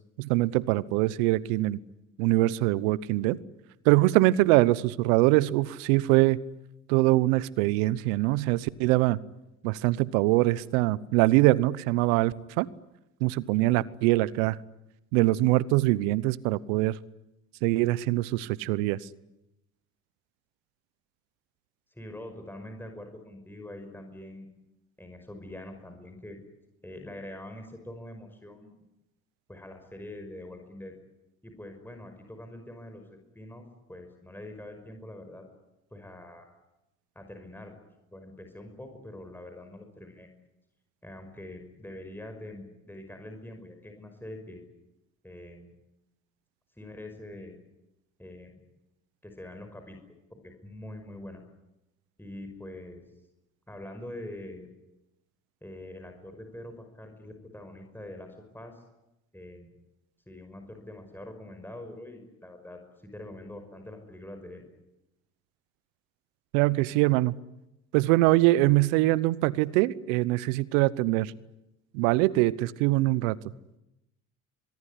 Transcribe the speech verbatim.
justamente para poder seguir aquí en el universo de Walking Dead. Pero justamente la de los susurradores, uff, sí fue toda una experiencia, ¿no? O sea, sí daba bastante pavor esta, la líder, ¿no? Que se llamaba Alfa, cómo se ponía la piel acá de los muertos vivientes para poder seguir haciendo sus fechorías. Sí, bro, totalmente de acuerdo contigo ahí también en esos villanos también que eh, le agregaban ese tono de emoción pues a la serie de The Walking Dead. Y pues bueno, aquí tocando el tema de los spin-offs, pues no le he dedicado el tiempo, la verdad, pues a, a terminarlos. Pues empecé un poco, pero la verdad no los terminé. Eh, aunque debería de dedicarle el tiempo, ya que es una serie que eh, sí merece eh, que se vean los capítulos, porque es muy, muy buena. Y pues hablando de eh, el actor de Pedro Pascal, que es el protagonista de The Last of Us, eh, sí, un actor demasiado recomendado, bro, y la verdad sí te recomiendo bastante las películas de él. Claro que sí, hermano. Pues bueno, oye, eh, me está llegando un paquete, eh, necesito ir a atender. ¿Vale? Te, te escribo en un rato.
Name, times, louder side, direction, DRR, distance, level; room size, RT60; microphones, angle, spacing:
voice 1, 0.2-1.8 2.2-3.4 3.8-6.4 6.9-9.2 9.6-12.7 13.2-14.6 15.1-16.9 17.6-19.0 66.5-67.3 67.9-71.3 71.9-73.4, right 18 dB, 75° right, 21 dB, 1.0 m, -23 dB
voice 2, 21.9-24.5 25.0-26.4 26.8-28.8 29.5-31.0 31.4-35.5 35.9-36.5 37.2-37.8 38.1-40.3 41.0-44.6 45.2-45.7 46.7-47.6 48.2-48.6 49.2-50.0 50.3-51.4 52.2-53.0 53.7-54.7 55.6-58.8 59.3-59.7 60.3-64.6, left 1 dB, 5° left, 5 dB, 5.7 m, -44 dB
24.5 x 22.0 x 9.9 m, 0.92 s
hypercardioid pair, 60°, 38 cm